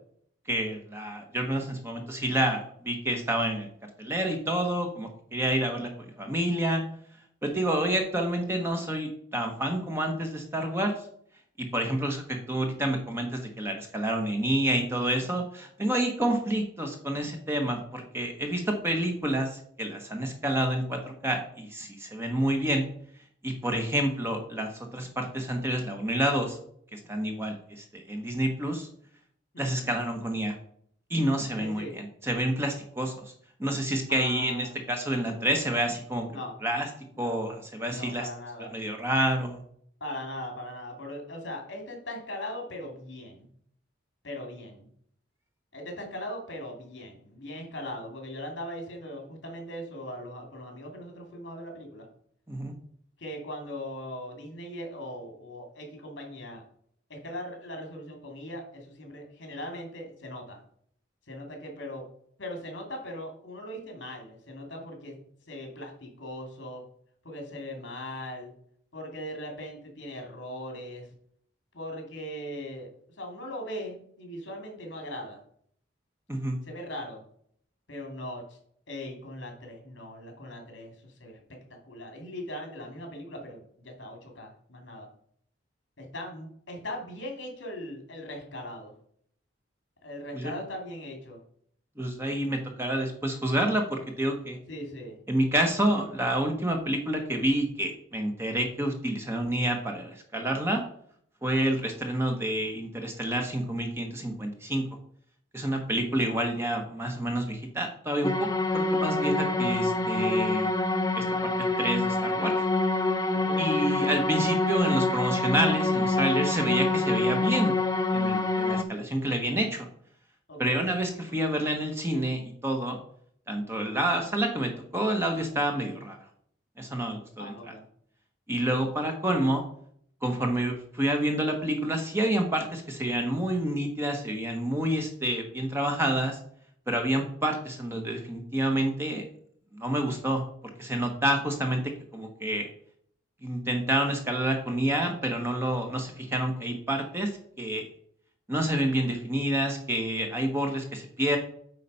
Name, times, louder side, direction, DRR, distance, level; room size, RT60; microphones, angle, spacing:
voice 1, 0.5-3.7 4.0-6.8 7.4-11.1 11.6-22.9 23.4-26.6 26.9-28.9 29.6-30.6 31.1-33.3 33.6-36.3 36.6-36.9 37.2-38.3 38.6-39.6 52.5-52.7 76.3-76.6 90.3-90.5 92.0-94.6 95.3-100.8 101.4-104.8 105.5-110.7 111.1-111.2 111.8-112.5 113.6-117.8 118.1-119.9 120.6-123.0 123.5-126.2 126.8-127.6 128.5-129.6 130.2-136.4 136.9-139.2 139.7-140.5 140.8-142.7 143.4-147.9 148.5-151.4, right 1 dB, 15° right, 3 dB, 1.0 m, -28 dB
voice 2, 29.5-29.9 31.6-32.0 34.1-34.9 36.3-36.6 37.1-37.5 37.9-38.8 40.0-43.5 44.2-44.9 45.7-52.1 53.2-56.6 57.1-60.6 61.3-62.0 62.4-65.2 65.5-66.8 67.2-68.5 68.9-71.1 71.7-72.9 73.2-75.4 76.6-77.2 77.9-78.6 78.9-81.4 81.8-85.1 86.0-88.9 90.0-91.4 94.7-95.2 106.3-106.4 113.4-113.6 120.5-120.8 127.4-127.9, left 1 dB, 65° left, 2 dB, 2.5 m, -39 dB
sound 1, 108.2-118.8, left 2 dB, 20° left, 0.5 m, -26 dB
8.5 x 4.1 x 5.5 m, 0.64 s
head